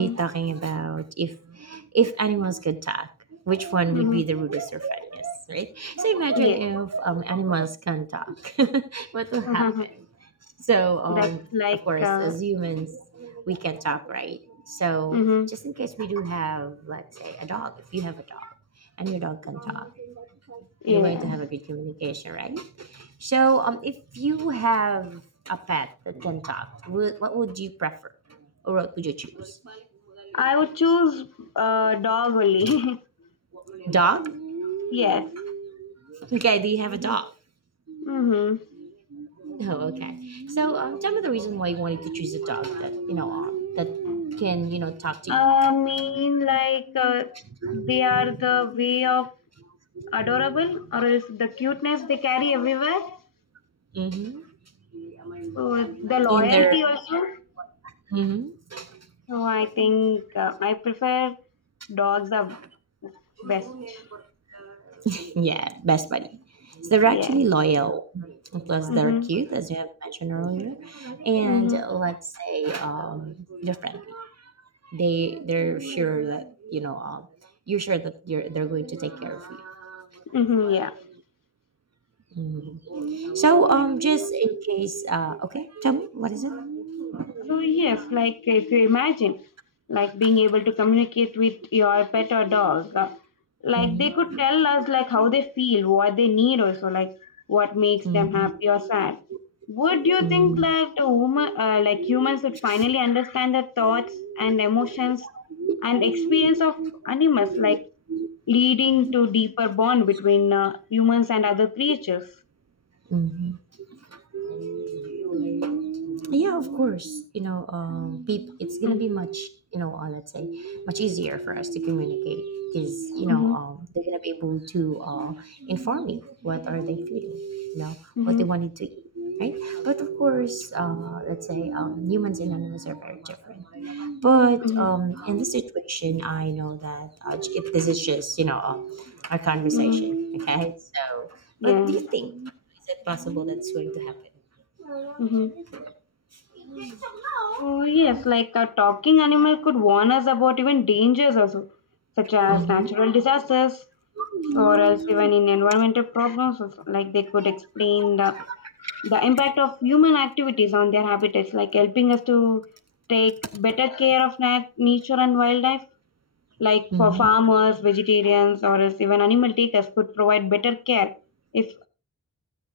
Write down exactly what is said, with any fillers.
you talking about if if animals could talk, which one would be the rudest or funniest, right? So imagine Yes, if um, animals can talk, what will happen? So like um, of like course, uh, as humans, we can talk, right? So mm-hmm, just in case we do have, let's say, a dog, if you have a dog and your dog can talk, you're going to yeah, have a good communication, right? So um, if you have a pet that can talk, would, what would you prefer, or what would you choose? I would choose uh, dog only. Dog? Yes. Okay, do you have a dog? Mm-hmm. Oh, okay. So, um, tell me the reason why you wanted to choose a dog that you know um, that can you know talk to you. I mean, like uh, they are the way of adorable, or else the cuteness they carry everywhere. Mm-hmm. So the In their. loyalty also. Mm-hmm. So I think uh, I prefer dogs are best. Yeah, best buddy. So they're Yeah. actually loyal, plus they're Mm-hmm. cute, as you have mentioned earlier, and Mm-hmm. uh, let's say um, they're friendly. They they're sure that you know um, you're sure that you're they're going to take care of you. Mm-hmm. Yeah. Mhm. So um, just in case, uh, okay, tell me what is it? So yes, like if you imagine, like being able to communicate with your pet or dog, uh, like they could Mm-hmm. tell us like how they feel, what they need, also like what makes them happy or sad. Would you think Mm-hmm. like the woman, uh, like humans would finally understand the thoughts and emotions and experience of animals, like leading to deeper bond between uh, humans and other creatures? Mm-hmm. Yeah, of course. You know, um, peop- it's gonna be much, you know, uh, let's say, much easier for us to communicate because you know Mm-hmm. um, they're gonna be able to uh, inform you what are they feeling, you know, what they Mm-hmm. wanted to eat, right? But of course, uh, let's say um, humans and animals are very different. But Mm-hmm. um, in this situation, I know that uh, it, this is just, you know, uh, our Mm-hmm. conversation, okay? So, but do Yeah. you think is it possible that's going to happen? Mm-hmm. Oh, yes, like a talking animal could warn us about even dangers also, such as Mm-hmm. natural disasters, or else even in environmental problems. Also. Like they could explain the, the impact of human activities on their habitats, like helping us to take better care of nat- nature and wildlife. Like for Mm-hmm. farmers, vegetarians, or else even animal takers could provide better care if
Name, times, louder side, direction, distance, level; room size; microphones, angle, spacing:
voice 1, 0.0-9.9 10.2-10.3 10.6-11.4 11.7-15.2 15.5-18.5 19.0-27.9 28.6-31.0 31.8-32.1 32.6-32.8 33.5-37.3 37.9-38.3 38.8-46.6 47.6-48.7 49.0-49.2 49.9-50.6 51.0-51.1 53.9-54.5 54.9-56.8 57.6-59.1 59.4-59.9 62.5-62.7 63.4-64.2 64.5-66.3 66.6-74.5 74.8-80.2 80.6-81.1 82.3-88.2 91.9-92.6 93.8-94.5 94.8-94.9 95.1-95.4 98.0-98.9 99.3-99.4 99.9-100.7 101.4-101.6 101.9-102.9 103.8-107.8 108.1-108.3 108.8-109.1 113.1-142.5 142.9-144.2 144.8-145.9 146.5-147.7 148.1-148.2 152.4-152.9 154.2-155.3 157.4-158.6 158.8-159.1 166.9-167.3, right 5 dB, 50° right, 0.7 m, -27 dB
voice 2, 9.5-9.8 11.2-12.3 15.1-15.5 19.7-19.8 20.8-21.4 30.3-31.3 31.6-33.0 34.9-35.3 38.1-38.6 45.3-47.3 47.7-49.3 50.1-53.2 55.6-57.4 59.3-61.3 61.9-62.6 63.4-64.0 67.1-67.3 68.9-69.3 71.4-71.8 80.3-80.9 83.7-83.8 87.5-89.3 89.9-93.2 93.6-97.1 97.5-99.2 99.7-104.0 104.4-105.2 105.8-106.7 107.1-107.8 108.5-112.2 118.9-119.0 123.3-123.6 128.2-128.5 134.6-134.9 139.7-140.1 141.6-142.0 145.2-145.5 147.6-151.7 152.2-153.8 154.5-158.4 159.0-162.6 163.1-165.8 166.6-171.1 171.5-171.9, left 7 dB, 75° left, 0.8 m, -21 dB
15.5 x 8.6 x 2.4 m
wide cardioid pair, 65°, 33 cm